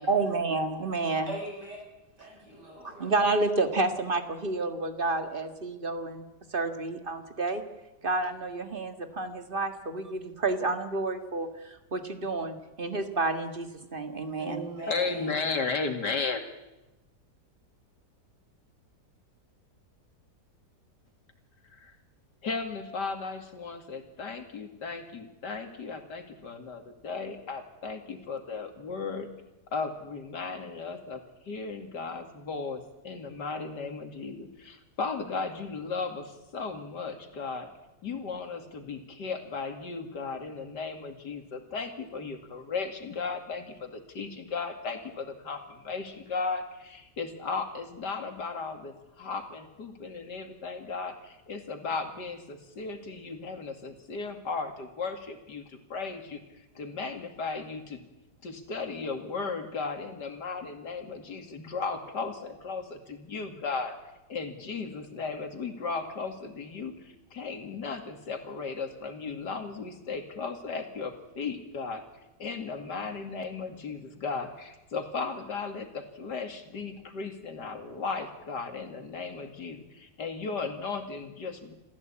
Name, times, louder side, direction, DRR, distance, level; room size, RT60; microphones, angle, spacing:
voice 1, 0.0-1.3 2.8-6.2 6.5-7.6 8.0-14.6, right 3 dB, 30° right, 8 dB, 1.9 m, -30 dB
voice 2, 1.3-1.8 2.2-3.1 14.4-15.3, right 2 dB, 80° right, -1 dB, 8.9 m, -40 dB
voice 3, 14.9-16.4 21.7-21.9 22.4-29.3 29.7-31.2 31.5-37.7 38.0-58.0 58.4-63.9 64.3-72.0 72.4-81.8, left 4 dB, 80° left, 6 dB, 2.9 m, -35 dB
27.5 x 15.0 x 8.6 m, 1.0 s
omnidirectional pair, 1.8 m